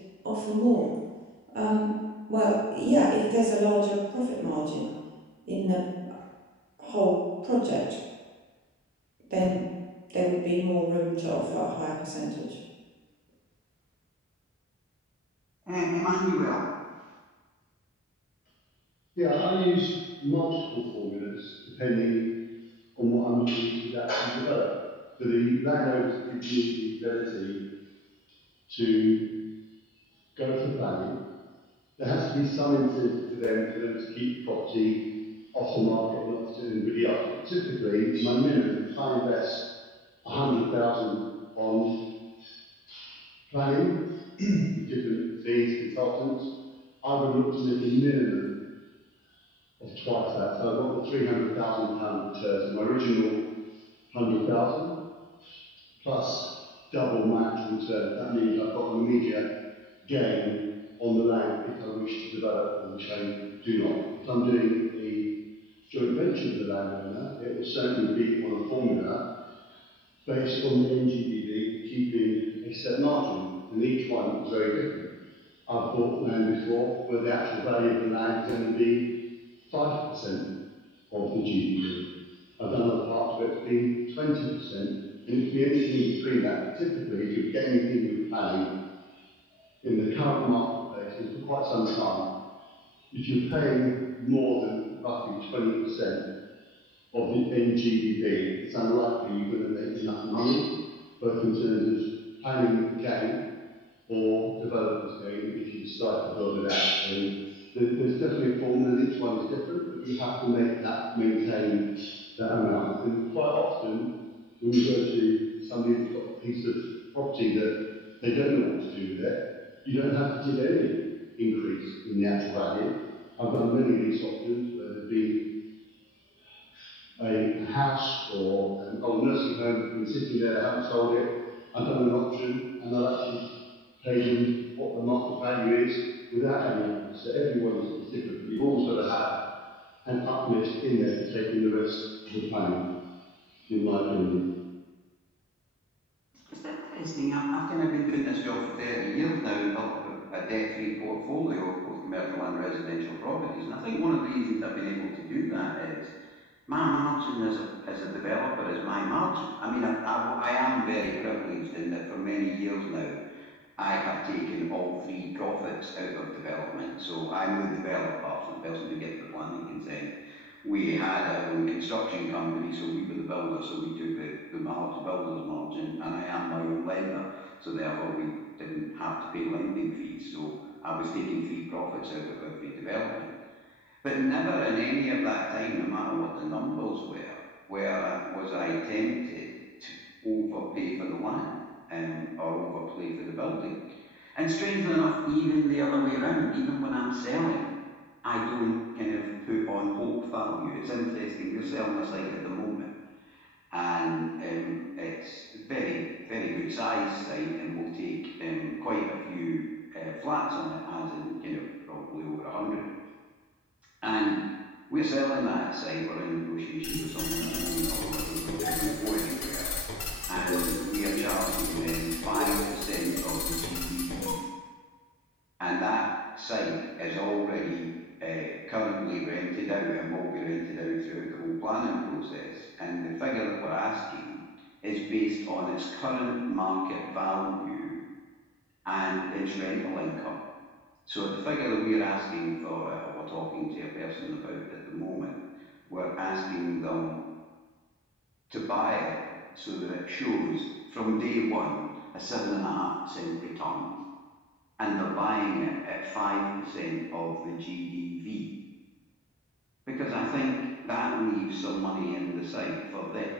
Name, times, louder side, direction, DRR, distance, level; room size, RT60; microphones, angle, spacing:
voice 1, 0.2-0.9 1.5-1.9 2.3-4.9 5.4-5.8 6.8-8.0 9.3-9.6 10.1-12.4, equal, 45° right, -6 dB, 0.7 m, -26 dB
voice 2, 15.7-16.6 146.5-156.1 156.7-163.5 163.8-178.3 178.6-180.5 180.8-183.3 184.0-187.4 187.7-189.5 189.8-189.9 190.2-191.6 191.9-193.8 194.1-197.7 198.2-202.9 203.3-206.0 206.3-209.6 209.9-212.8 214.0-214.4 214.9-219.7 220.3-224.3 225.6-226.1 226.3-227.9 228.2-234.4 234.8-238.0 238.8-240.4 241.1-245.4 245.9-247.2 248.5-249.2 249.6-250.6 250.9-251.9 252.1-253.9 254.8-258.4 259.9-260.6 260.8-263.2, equal, 5° right, -8 dB, 0.6 m, -31 dB
voice 3, 19.2-22.3 23.0-24.7 25.2-27.6 28.7-29.3 30.4-31.1 32.0-35.0 35.5-39.6 40.2-41.2 41.5-42.1 42.4-42.6 42.9-44.0 44.4-46.5 47.0-48.5 49.8-53.4 54.1-54.9 55.4-55.6 56.0-56.5 56.9-59.5 60.1-60.6 61.0-65.2 65.9-69.2 70.3-75.1 75.7-79.1 79.7-80.5 81.1-82.1 82.6-85.0 85.2-88.7 89.8-92.3 93.1-96.2 97.1-100.8 101.2-102.1 102.4-103.4 104.1-114.0 114.6-116.9 117.1-117.8 118.2-119.4 119.8-120.9 121.4-122.9 123.4-125.4 126.4-131.3 131.7-133.6 134.0-139.4 140.0-142.9 143.7-144.5, equal, 45° left, -7 dB, 0.9 m, -28 dB
sound 1, 216.8-224.3, left 3 dB, 90° left, 0.4 m, -34 dB
2.5 x 2.3 x 3.2 m, 1.3 s
head